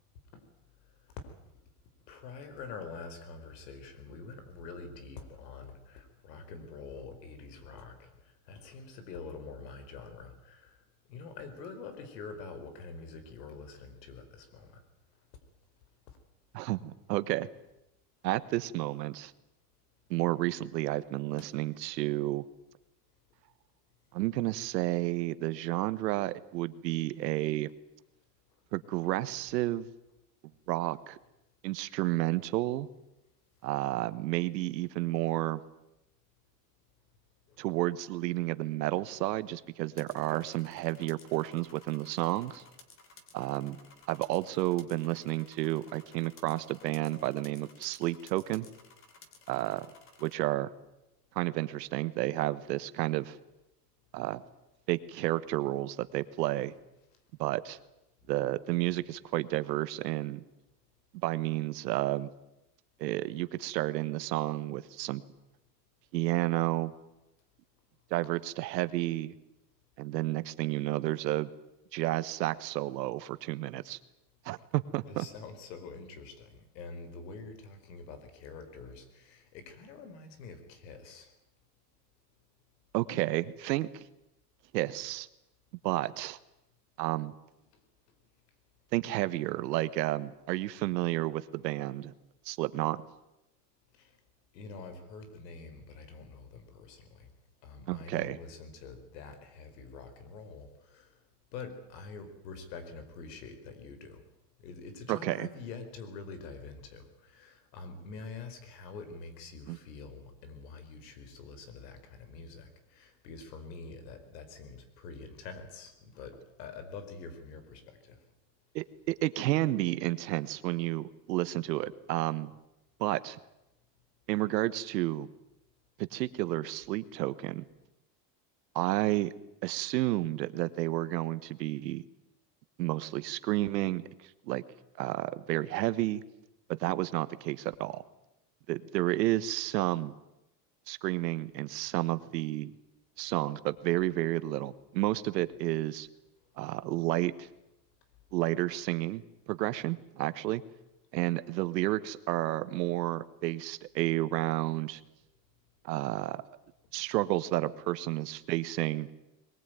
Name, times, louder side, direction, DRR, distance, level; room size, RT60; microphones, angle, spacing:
voice 1, 2.1-10.8 11.1-14.8 21.3-21.5 29.0-29.1 37.5-37.6 75.0-81.3 93.9-94.2 94.5-97.3 97.6-101.1 101.5-104.2 104.6-118.2, left 4 dB, 80° left, 9 dB, 4.7 m, -46 dB
voice 2, 16.5-17.5 18.2-19.3 20.1-22.4 24.1-27.7 28.7-29.9 30.7-31.2 31.6-32.9 33.6-35.6 37.6-42.6 43.3-43.8 44.1-48.7 49.5-49.9 50.2-50.7 51.3-53.4 54.1-54.4 54.9-56.7 57.4-57.8 58.3-60.4 61.2-62.3 63.0-65.2 66.1-66.9 68.1-69.3 70.0-71.5 71.9-74.0 74.4-75.3 82.9-84.0 84.7-85.3 85.8-86.4 87.0-87.3 88.9-92.1 92.4-93.0 97.9-98.4 105.1-105.5 109.7-109.8 118.7-122.5 123.0-123.4 124.3-125.3 126.0-127.7 128.7-129.3 129.6-132.0 132.8-134.6 135.0-136.2 136.7-138.0 138.7-140.2 140.9-142.7 143.2-146.1 146.6-147.5 148.3-150.6 151.1-155.0 155.8-156.4 156.9-159.1, right 17 dB, 85° right, 15 dB, 1.4 m, -31 dB
sound 1, 39.9-50.3, left 4 dB, 25° left, 2.8 m, -57 dB
21.5 x 20.0 x 9.3 m, 0.92 s
supercardioid pair, 165°, 49 cm